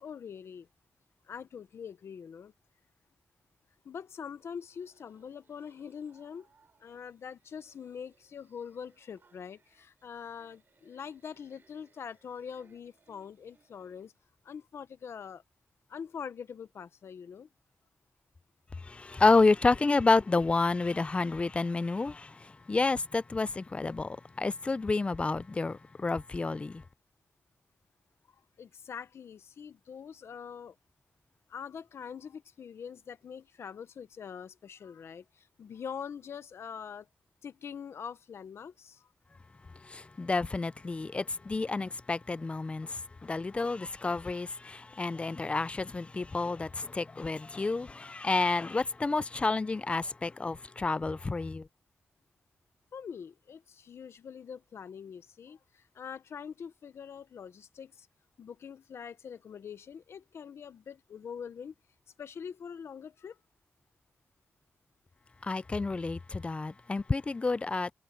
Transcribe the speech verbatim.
Oh, really? I totally agree, you know. But sometimes you stumble upon a hidden gem uh, that just makes your whole world trip, right? Uh, like that little trattoria we found in Florence, unforgettable, unforgettable pasta, you know. Oh, you're talking about the one with a handwritten menu? Yes, that was incredible. I still dream about their ravioli. Exactly. See, those uh, are the kinds of experience that make travel so it's uh, special, right? Beyond just uh, ticking off landmarks. Definitely. It's the unexpected moments, the little discoveries, and the interactions with people that stick with you. And what's the most challenging aspect of travel for you? For me, it's usually the planning, you see. Uh, trying to figure out logistics, booking flights, and accommodation, it can be a bit overwhelming, especially for a longer trip. I can relate to that. I'm pretty good at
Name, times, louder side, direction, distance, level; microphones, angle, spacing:
voice 1, 0.0-0.7 1.3-2.5 3.8-6.5 6.8-14.1 14.4-15.4 15.9-17.5 28.6-30.7 31.5-37.1 37.4-39.1 52.9-58.1 58.4-61.7 62.2-63.4, left 7 dB, 85° left, 1.0 m, -44 dB
sound 1, 4.2-14.2, right 5 dB, 50° right, 7.8 m, -69 dB
voice 2, 18.8-26.8 39.8-51.6 65.4-67.9, left 3 dB, 25° left, 0.4 m, -29 dB
wide cardioid pair, 120°, 4 cm